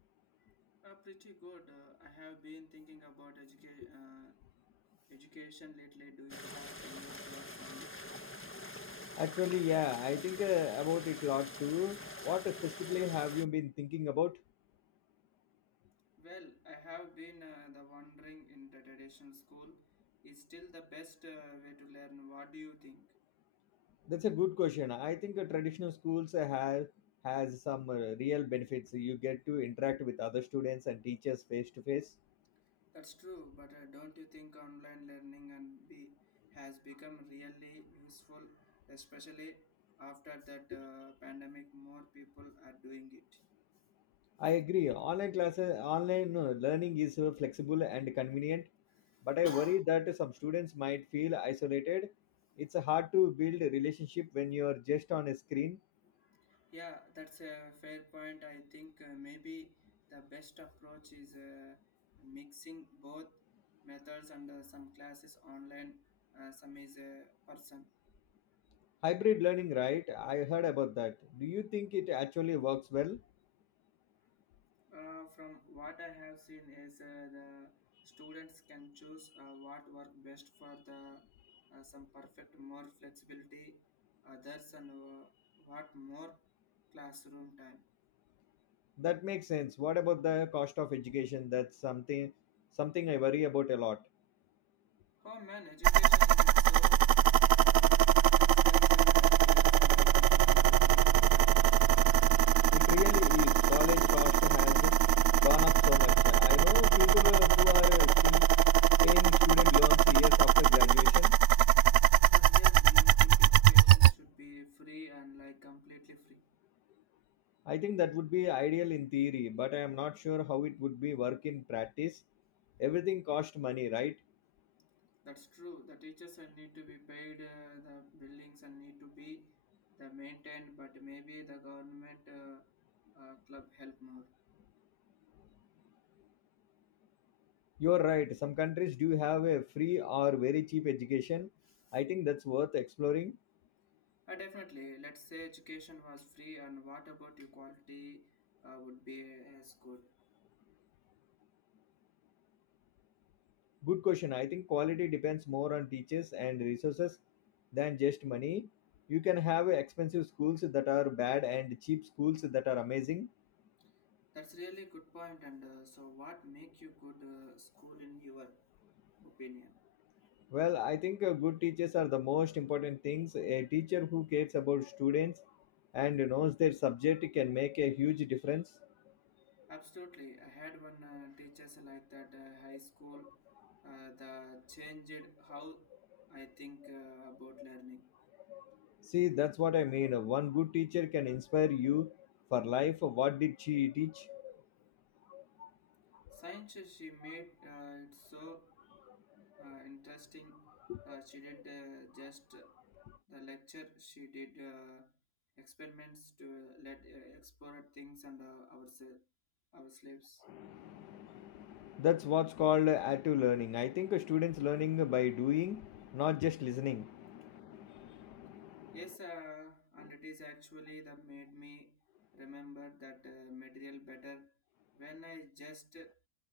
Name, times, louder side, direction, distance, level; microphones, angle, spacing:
voice 1, 0.8-4.4 5.1-8.2 9.2-9.6 16.2-19.9 20.2-23.1 32.9-36.2 36.5-43.4 49.1-49.8 56.2-61.8 62.2-63.4 63.8-66.0 66.3-67.9 74.9-77.8 78.0-81.3 81.7-83.9 84.2-86.5 86.9-87.8 95.2-97.2 97.5-98.1 98.4-101.7 112.2-116.6 125.2-129.6 129.9-132.7 133.1-134.3 141.9-142.0 144.3-148.4 148.6-150.1 164.3-168.7 169.2-169.9 179.7-183.4 183.8-186.0 186.3-188.1 196.3-198.9 199.6-202.8 203.3-205.2 205.6-209.2 209.7-210.4 218.9-222.0 222.3-224.6 224.9-226.2, left 3 dB, 45° left, 4.7 m, -50 dB
sound 1, 6.3-13.5, left 1 dB, 10° left, 1.4 m, -47 dB
voice 2, 9.2-14.4 24.1-26.9 27.2-32.1 44.4-48.7 49.3-52.1 52.6-55.8 69.0-73.2 89.0-92.3 92.8-94.0 102.7-104.9 105.4-108.4 109.0-111.3 117.7-122.2 122.8-124.2 137.8-141.5 141.9-143.4 153.8-157.2 157.7-158.7 159.1-163.3 170.5-175.4 175.9-178.8 188.5-188.7 189.0-192.1 192.5-194.6 195.3-195.7 196.1-196.2 199.1-199.2 200.9-201.1 210.5-219.0, left 13 dB, 90° left, 1.3 m, -33 dB
sound 2, 95.8-114.1, right 11 dB, 65° right, 1.0 m, -24 dB
omnidirectional pair, 1.7 m